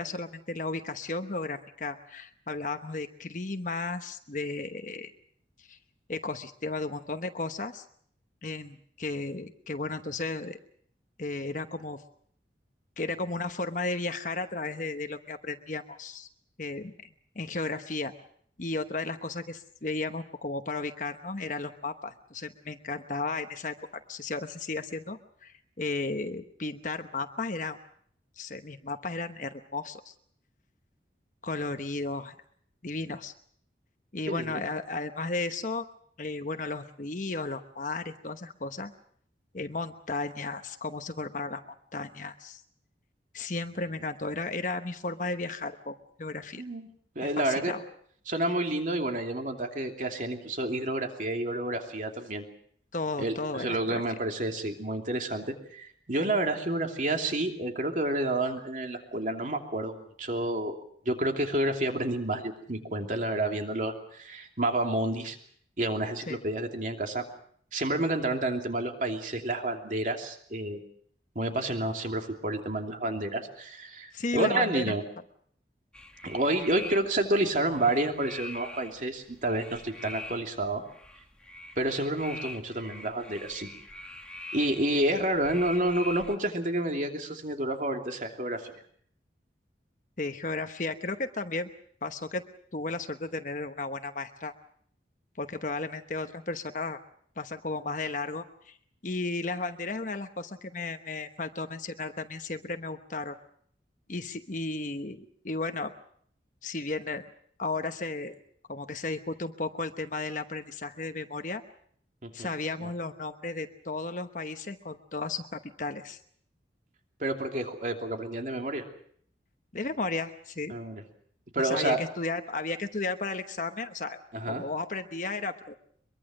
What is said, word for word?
solamente la ubicación geográfica, hablábamos de climas, de ecosistema, de un montón de cosas, en que, que bueno, entonces eh, era como, que era como una forma de viajar a través de, de lo que aprendíamos en, en geografía. Y otra de las cosas que s- veíamos po- como para ubicarnos eran los mapas. Entonces me encantaba en esa época, no sé si ahora se sigue haciendo, eh, pintar mapas. Era, no sé, mis mapas eran hermosos, coloridos, divinos. Y Qué bueno, lindo. a- además de eso, eh, bueno, los ríos, los mares, todas esas cosas, eh, montañas, cómo se formaron las montañas, siempre me encantó. Era, era mi forma de viajar con geografía. Mm. Me Eh, La verdad que fascinaba. suena muy lindo y bueno, ya me contás que, que hacían incluso hidrografía y orografía también. Todo, El- todo Eso es era lo que me geografía. parece sí, muy interesante. Yo la Sí. verdad geografía sí, eh, creo que haber dado en, en la escuela, no me acuerdo mucho. Yo creo que geografía aprendí más yo por mi cuenta, la verdad, viendo los mapamundis y algunas Sí, enciclopedias que tenía en casa. Siempre me encantaron también el tema de los países, las banderas. Eh, muy apasionado siempre fui por el tema de las banderas. sí, Pero las cuando era banderas. niño, hoy, hoy creo que se actualizaron varias, aparecieron nuevos países y tal vez no estoy tan actualizado, pero siempre me gustó mucho también las banderas, sí. Y, y es raro, ¿eh? No, no, no conozco mucha gente que me diga que su asignatura favorita sea geografía. De geografía. Creo que también pasó que tuve la suerte de tener una buena maestra, porque probablemente otras personas pasan como más de largo. Y las banderas es una de las cosas que me, me faltó mencionar también, siempre me gustaron. Y, si- y, y bueno, si bien eh, ahora se, como que se discute un poco el tema del aprendizaje de memoria, Ujú, sí. sabíamos los nombres de todos los países con todas sus capitales. Pero porque, eh, porque aprendían de memoria. De memoria, De sí. memoria. O Pero, o sea, había que sea, estudiar, había que estudiar para el examen, o sea, como ajá. vos aprendías era, pero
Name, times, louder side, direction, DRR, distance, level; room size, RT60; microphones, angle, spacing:
voice 1, 0.0-5.1 5.6-5.8 6.1-7.8 8.4-10.6 11.2-12.0 13.0-16.3 16.6-17.1 17.3-18.1 18.6-27.8 28.4-30.1 31.4-32.4 32.8-33.3 34.1-35.8 36.2-38.9 39.5-41.6 41.9-42.6 43.3-46.6 47.2-47.8 52.9-54.0 66.3-66.4 74.1-75.0 90.2-91.7 92.0-92.4 92.7-94.5 95.4-97.0 97.4-98.8 99.0-103.4 104.1-105.9 106.6-107.2 107.6-108.3 108.7-111.6 112.3-116.2 119.7-120.7 121.6-124.2 124.5-125.7, left 3 dB, 45° left, 7 dB, 1.0 m, -34 dB
voice 2, 34.3-34.6 46.6-46.9 47.1-47.7 48.3-52.5 53.2-60.8 61.0-65.4 65.8-67.2 67.7-70.8 71.3-75.0 76.2-80.8 81.8-83.7 84.5-88.7 112.2-112.5 112.8-112.9 117.2-118.8 120.7-121.0 121.5-122.0 124.3-124.6, right 1 dB, 45° right, 4 dB, 2.9 m, -29 dB
sound 1, 75.9-86.4, left 2 dB, 5° left, 1.9 m, -44 dB
23.5 x 23.0 x 6.4 m, 0.62 s
head